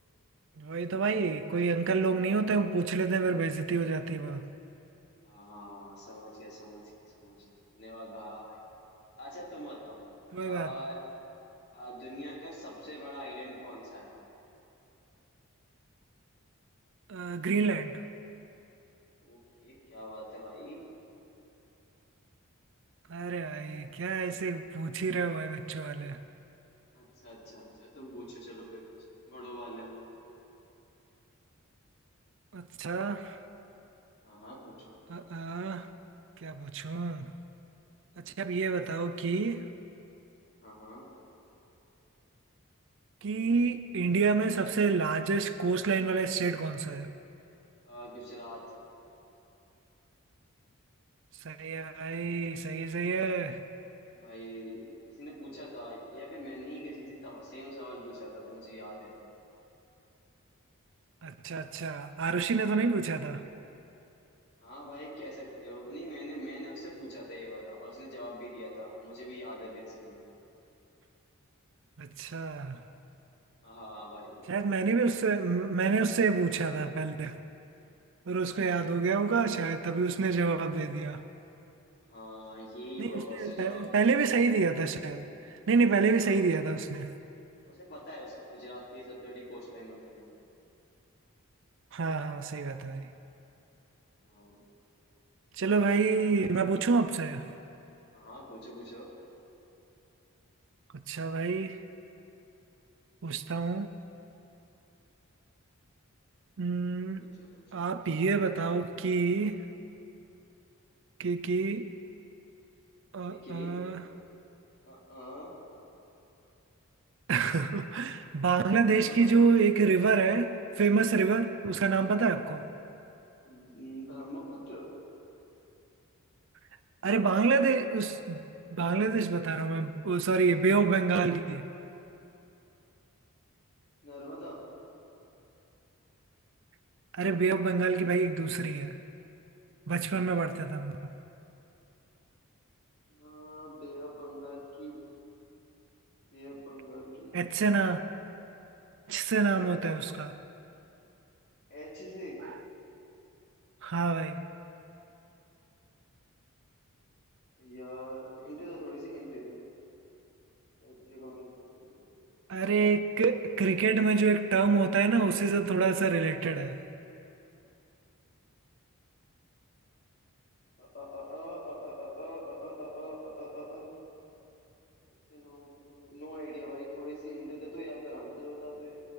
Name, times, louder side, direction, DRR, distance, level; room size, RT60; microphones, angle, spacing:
voice 1, 0.6-4.5 10.3-10.7 17.1-18.0 23.1-26.2 32.5-33.4 35.1-35.9 36.4-37.3 38.2-39.6 43.2-47.1 51.4-53.6 61.2-63.4 72.0-72.8 74.5-77.4 78.3-81.2 83.0-85.2 85.7-87.1 91.9-93.1 95.6-97.4 100.9-101.8 103.2-103.9 106.6-107.2 107.7-109.6 111.2-111.9 113.1-114.0 117.3-122.7 127.0-128.4 128.7-131.7 137.2-138.9 139.9-141.0 147.3-148.0 149.1-150.4 153.8-154.4 162.5-166.8, right 4 dB, 55° right, 9 dB, 0.5 m, -28 dB
voice 2, 5.2-7.4 7.7-8.6 9.2-10.0 10.4-11.0 11.7-14.1 19.2-20.8 26.9-29.0 29.3-29.9 34.2-35.0 40.6-41.1 47.8-48.6 54.1-59.1 64.6-70.2 73.6-74.5 78.5-79.3 82.1-83.9 86.2-86.6 87.6-90.2 94.2-94.6 98.1-99.1 107.2-107.8 108.5-108.6 113.3-113.8 114.9-115.5 118.8-119.4 122.3-122.5 123.4-124.9 134.0-134.6 143.1-145.0 146.3-147.3 149.5-149.7 151.7-152.4 157.6-159.5 160.8-162.2 170.8-173.9 175.3-179.0, equal, 50° left, -6 dB, 3.5 m, -44 dB
21.5 x 10.5 x 3.8 m, 2.9 s
head